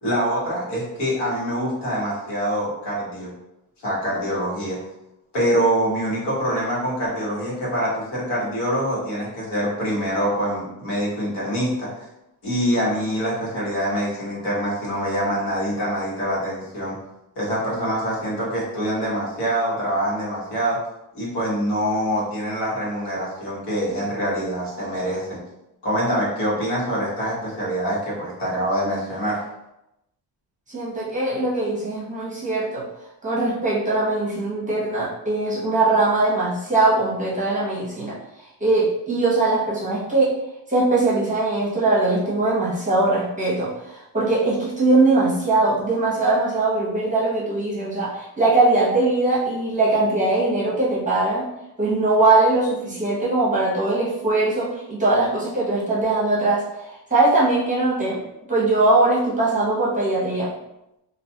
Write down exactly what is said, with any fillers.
La otra es que a mí me gusta demasiado cardio, o sea, cardiología. Pero mi único problema con cardiología es que para tú ser cardiólogo tienes que ser primero pues, médico internista. Y a mí la especialidad de medicina interna si no me llama nadita, nadita la atención. Esas personas, o sea, siento que estudian demasiado, trabajan demasiado y pues no tienen la remuneración que en realidad se merecen. Coméntame, ¿qué opinas sobre estas especialidades que pues te acabo de mencionar? Siento que lo que dices es muy cierto. Con respecto a la medicina interna, es una rama demasiado completa de la medicina. Eh, y, o sea, las personas que se especializan en esto, la verdad les tengo demasiado respeto. Porque es que estudian demasiado, demasiado, demasiado, pero es verdad lo que tú dices. O sea, la calidad de vida y la cantidad de dinero que te pagan, pues no vale lo suficiente como para todo el esfuerzo y todas las cosas que tú estás dejando atrás. ¿Sabes también que noté? Pues yo ahora estoy pasando por pediatría.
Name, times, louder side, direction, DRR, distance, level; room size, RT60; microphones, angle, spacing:
voice 1, 0.0-3.3 3.8-4.8 5.3-12.0 12.4-16.9 17.4-20.8 21.1-25.4 25.8-29.4, equal, 70° left, -6 dB, 1.3 m, -25 dB
voice 2, 30.7-32.8 33.2-38.1 38.6-40.4 40.7-51.5 51.8-58.2 58.5-60.5, right 2 dB, 20° right, -7 dB, 0.8 m, -21 dB
2.4 x 2.3 x 2.8 m, 0.89 s
cardioid pair, 120°, 42 cm